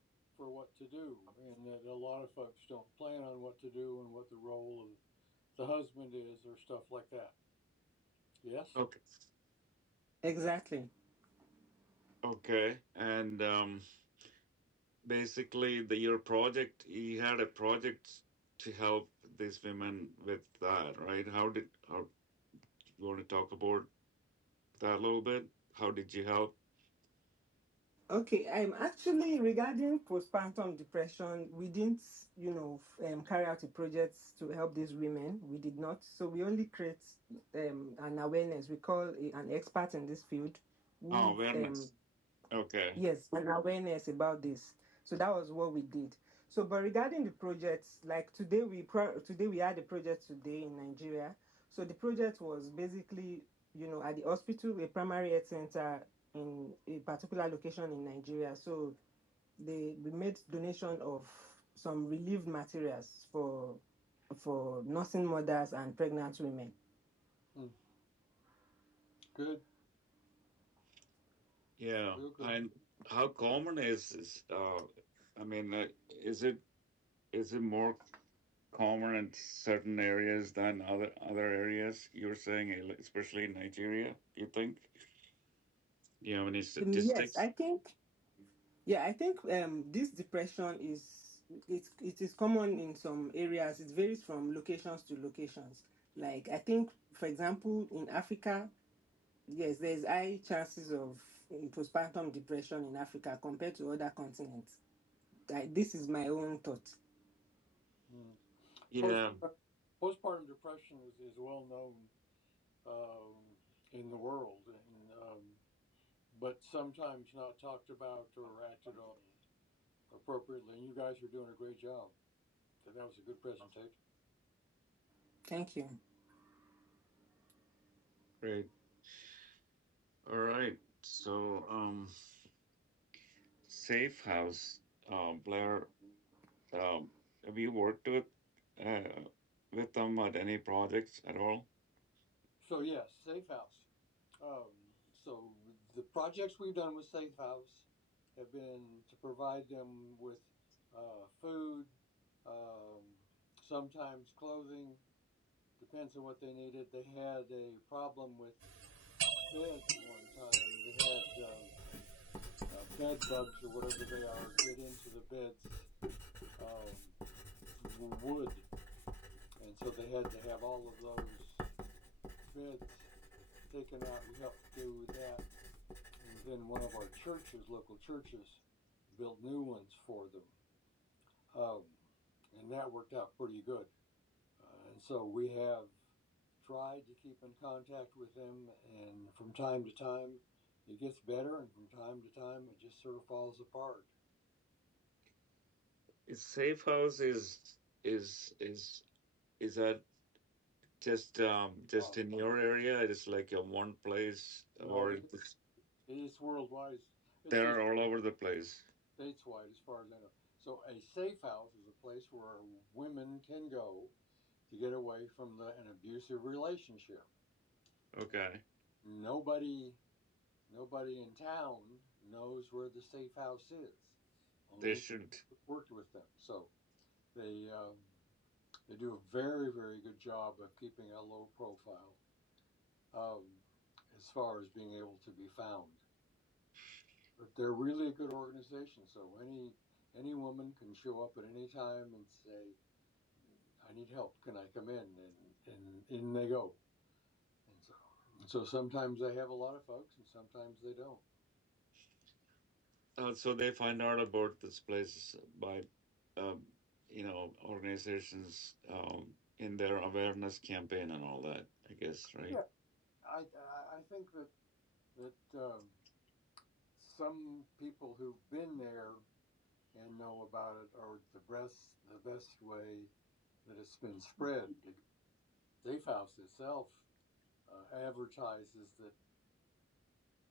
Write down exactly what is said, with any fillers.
for what to do, and that a lot of folks don't plan on what to do and what the role of the husband is or stuff like that. Yes? Okay. Exactly. Okay. And um, basically, the your project, you had a project to help these women with that, right? How did, how, you want to talk about that a little bit? How did you help? Okay, I'm actually regarding postpartum depression. We didn't, you know, f- um, carry out a project to help these women. We did not. So we only create um, an awareness. We call a, an expert in this field. Oh, Who, um, awareness. Okay. yes, an awareness about this. So that was what we did. So, but regarding the projects, like today we pro- today we had a project today in Nigeria. So the project was basically, you know, at the hospital, a primary health center in a particular location in Nigeria. So they we made donation of some relief materials for for nursing mothers and pregnant women. Mm. Good. Yeah. Real good. And how common is this? Uh, I mean, uh, is it is it more common in certain areas than other other areas? You're saying, especially in Nigeria, you think? Do you have any Um, yes, statistics? I think. Yeah, I think um, this depression is it, it is common in some areas. It varies from locations to locations. Like I think, for example, in Africa, yes, there's high chances of um, postpartum depression in Africa compared to other continents. I, this is my own thought. Mm. Yeah. Post, postpartum depression is, is well known um, in the world, and, um, but sometimes not talked about or acted on appropriately. And you guys are doing a great job. So that was a good presentation. Thank you. Great. All right. So, um, Safe House, uh, Blair, um, have you worked with uh, with them at any projects at all? So yes, Safe House. Um, so the projects we've done with Safe House have been to provide them with uh, food, um, sometimes clothing, depends on what they needed. They had a problem with beds at one time. They had um, uh, bed bugs or whatever they are get into the beds, um, wood, and so they had to have all of those beds taken out. We helped do that. And then one of our churches, local churches, built new ones for them. Um, and that worked out pretty good. Uh, and so we have tried to keep in contact with them, and from time to time it gets better, and from time to time it just sort of falls apart. Safe House is is is is that just um just in your area? It is like a one place, No, or it is, it is worldwide. It's they're all over the place. Stateswide, as far as I know. So a safe house is a place where women can go to get away from the, an abusive relationship. Okay. Nobody, nobody in town knows where the safe house is. Only they shouldn't. Worked with them, so they um, they do a very very good job of keeping a low profile um, as far as being able to be found. But they're really a good organization. So any any woman can show up at any time and say, "I need help. Can I come in?" And and in they go. And so and so sometimes they have a lot of folks, and sometimes they don't. Uh, so they find out about this place by, um, you know, organizations um, in their awareness campaign and all that, I guess, right? Yeah, I I think that that um, some people who've been there and know about it are the best the best way that it's been spread. Safe House itself uh, advertises that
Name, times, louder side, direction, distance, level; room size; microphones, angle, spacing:
voice 1, 0.4-4.9 5.6-7.3 8.4-8.8 67.5-67.7 69.3-69.6 72.1-72.5 108.1-108.4 108.6-109.2 110.0-112.1 112.8-113.6 113.9-115.5 116.3-119.3 120.1-122.1 122.9-123.9 142.6-143.8 144.4-147.8 148.4-150.4 150.9-151.9 152.4-153.2 153.6-155.0 155.9-158.5 159.5-161.7 162.7-165.8 166.6-167.1 167.7-168.6 169.6-171.6 172.5-173.1 173.7-175.4 176.2-178.6 179.1-180.5 181.5-181.9 182.5-183.9 184.6-185.9 186.6-190.4 190.9-194.0 202.0-202.2 204.8-205.2 206.1-207.0 207.4-207.7 209.2-210.3 210.6-214.1 214.7-217.2 218.3-218.4 219.0-219.9 220.7-223.9 224.7-225.0 225.7-226.7 227.3-228.1 228.9-232.1 233.1-233.6 234.1-236.0 237.4-239.7 240.1-242.7 243.5-246.7 247.7-250.1 250.3-251.2 262.5-262.6 263.2-264.5 265.2-265.9 267.0-269.2 269.9-273.1 273.7-274.9 275.8-276.9 277.7-279.1, left 2 dB, 30° left, 1.3 m, -46 dB
voice 2, 10.2-10.9 28.1-40.5 41.0-41.9 43.0-51.3 51.7-53.4 53.7-56.0 56.3-59.0 59.6-63.8 64.3-66.7 86.8-87.9 88.9-95.8 96.2-98.7 99.5-104.8 105.5-107.0 125.4-126.0, right 2 dB, 10° right, 0.3 m, -39 dB
voice 3, 12.2-14.3 15.0-18.2 18.6-22.1 23.0-23.9 24.8-25.5 25.7-26.5 41.1-41.8 42.5-43.0 71.8-72.7 73.0-74.9 75.4-76.6 77.3-78.0 78.7-84.8 86.2-87.3 108.9-109.3 128.4-128.7 129.0-129.5 130.3-130.8 131.0-132.4 133.1-133.2 133.7-134.8 135.1-135.9 136.7-137.1 137.4-138.3 138.8-139.3 139.7-141.6 196.3-197.7 198.0-199.0 199.6-200.0 201.0-205.2 207.5-208.8 218.1-218.6 224.8-225.4 236.8-237.0 253.2-255.9 256.4-256.6 257.1-259.3 259.6-262.5, right 3 dB, 45° right, 0.7 m, -38 dB
sound 1, 158.6-164.8, right 9 dB, 85° right, 0.9 m, -41 dB
Writing, 161.8-178.4, equal, 10° left, 1.1 m, -51 dB
3.7 x 2.7 x 3.3 m
head